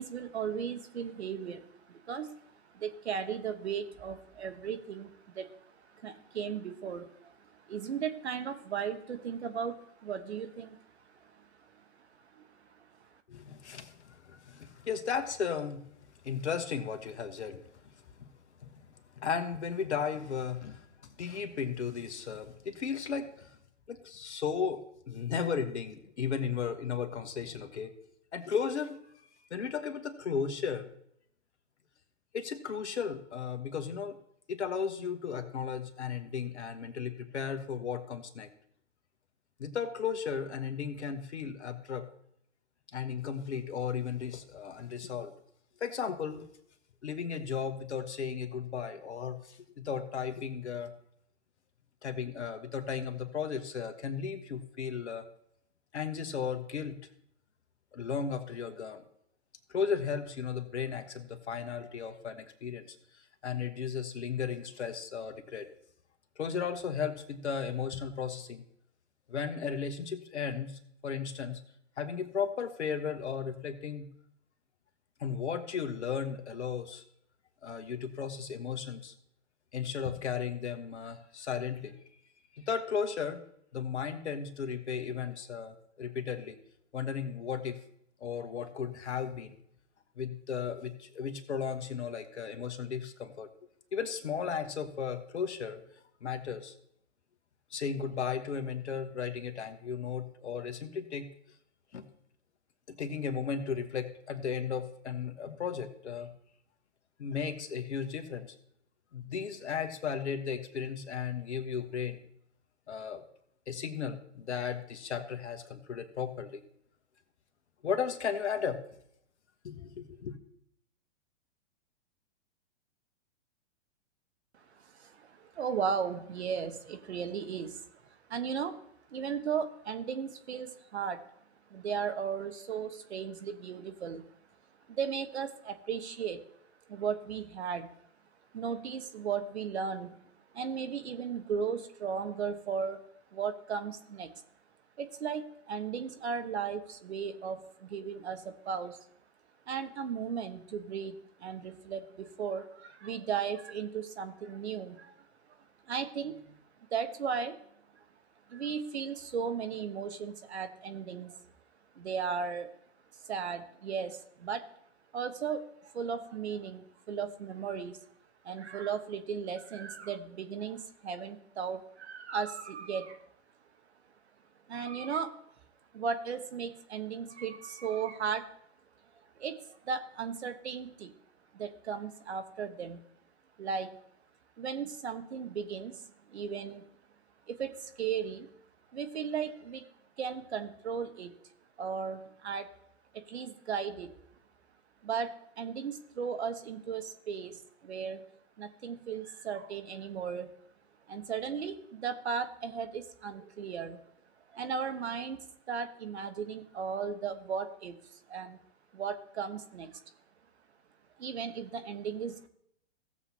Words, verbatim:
will always feel heavier because they carry the weight of everything that ca- came before. Isn't that kind of wild to think about? What do you think? Yes, that's um, interesting what you have said. And when we dive uh, deep into this, uh, it feels like like so never ending, even in our in our conversation. Okay, and closure. When we talk about the closure, it's a crucial uh, because you know it allows you to acknowledge an ending and mentally prepare for what comes next. Without closure, an ending can feel abrupt and incomplete or even dis- uh, unresolved. For example, leaving a job without saying a goodbye or without typing, uh, typing uh, without tying up the projects uh, can leave you feel uh, anxious or guilt long after you're gone. Closure helps you know the brain accept the finality of an experience and reduces lingering stress or regret. Closure also helps with the emotional processing. When a relationship ends, for instance, having a proper farewell or reflecting on what you learned allows uh, you to process emotions instead of carrying them uh, silently. Without closure, the mind tends to replay events uh, repeatedly, wondering what if or what could have been, with uh, which which prolongs you know like uh, emotional discomfort. Even small acts of uh, closure matters. Saying goodbye to a mentor, writing a thank you note, or simply take taking a moment to reflect at the end of an, a project uh, makes a huge difference. These acts validate the experience and give your brain uh, a signal that this chapter has concluded properly. What else can you add up? Oh wow, yes, it really is. And you know, even though endings feels hard, they are also strangely beautiful. They make us appreciate what we had, notice what we learned, and maybe even grow stronger for what comes next. It's like endings are life's way of giving us a pause and a moment to breathe and reflect before we dive into something new. I think that's why we feel so many emotions at endings. They are sad, yes, but also full of meaning, full of memories, and full of little lessons that beginnings haven't taught us yet. And you know what else makes endings hit so hard? It's the uncertainty that comes after them. Like when something begins, even if it's scary, we feel like we can control it or at, at least guide it. But endings throw us into a space where nothing feels certain anymore, and suddenly the path ahead is unclear, and our minds start imagining all the what ifs and what comes next, even if the ending is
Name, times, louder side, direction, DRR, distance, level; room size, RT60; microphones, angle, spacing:
voice 1, 0.0-10.8 11.2-13.2 124.5-128.8 129.1-131.3 131.7-134.2 134.9-136.4 136.9-137.9 138.5-140.2 140.5-143.0 143.3-144.3 145.0-149.0 149.7-155.1 155.8-156.6 156.9-157.6 157.9-158.0 158.5-161.4 161.9-162.8 163.1-164.7 165.1-168.1 168.4-173.2 174.7-175.4 175.9-178.5 179.4-181.1 181.5-183.0 183.6-184.0 184.6-186.8 187.5-188.5 188.9-189.9 190.2-191.4 191.8-192.7 193.1-194.1 195.0-198.2 198.6-200.5 201.1-204.0 204.5-208.6 208.9-210.0 211.2-212.5, right 6 dB, 65° right, 9 dB, 1.3 m, -36 dB
voice 2, 13.3-15.9 16.2-18.3 18.6-18.8 19.2-23.6 23.9-27.9 28.3-29.0 29.5-30.9 32.3-34.2 34.5-38.5 39.6-42.1 42.9-45.3 45.8-46.5 47.0-50.9 52.0-55.2 55.9-57.0 57.9-59.0 59.7-65.7 66.4-68.6 69.3-71.6 72.0-74.1 75.2-77.0 77.6-79.1 79.7-82.0 82.5-83.4 83.7-86.6 86.9-87.8 88.2-89.6 90.2-93.5 93.9-95.8 96.2-96.7 97.7-101.3 101.9-102.0 102.9-106.3 107.2-108.5 109.1-112.2 112.9-113.2 113.7-116.6 117.8-118.8 119.6-120.3, left 7 dB, 70° left, 9 dB, 1.3 m, -35 dB
17.0 x 7.3 x 2.9 m, 0.72 s
figure-of-eight pair, 115°, 35 cm